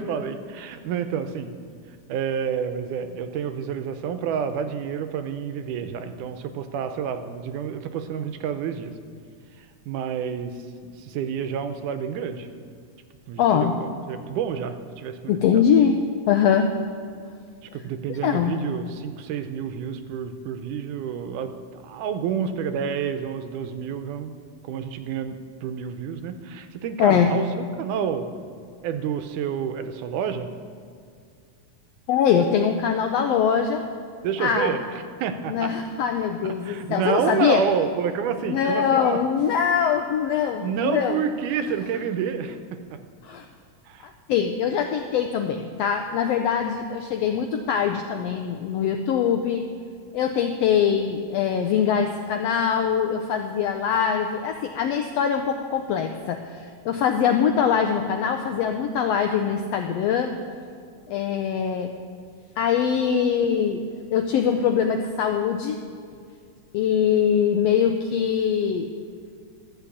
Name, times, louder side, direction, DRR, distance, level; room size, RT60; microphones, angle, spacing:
voice 1, 0.0-1.5 2.1-8.9 9.6-12.5 13.3-15.7 17.6-21.5 21.8-24.3 24.6-28.3 28.8-30.5 34.2-34.8 35.2-35.7 36.6-39.2 40.6-43.0 43.9-44.1, right 7 dB, 90° right, 9 dB, 2.2 m, -29 dB
voice 2, 13.4-13.7 15.3-15.9 16.3-16.7 18.2-18.6 27.0-27.3 32.1-33.8 34.4-34.7 35.5-37.6 38.5-41.2 43.2-43.4 44.0-49.7 50.1-60.3 61.1-61.9 62.6-63.8 64.1-65.8 66.7-68.9, left 8 dB, 85° left, 5 dB, 1.4 m, -22 dB
13.0 x 6.6 x 8.5 m, 2.2 s
omnidirectional pair, 3.6 m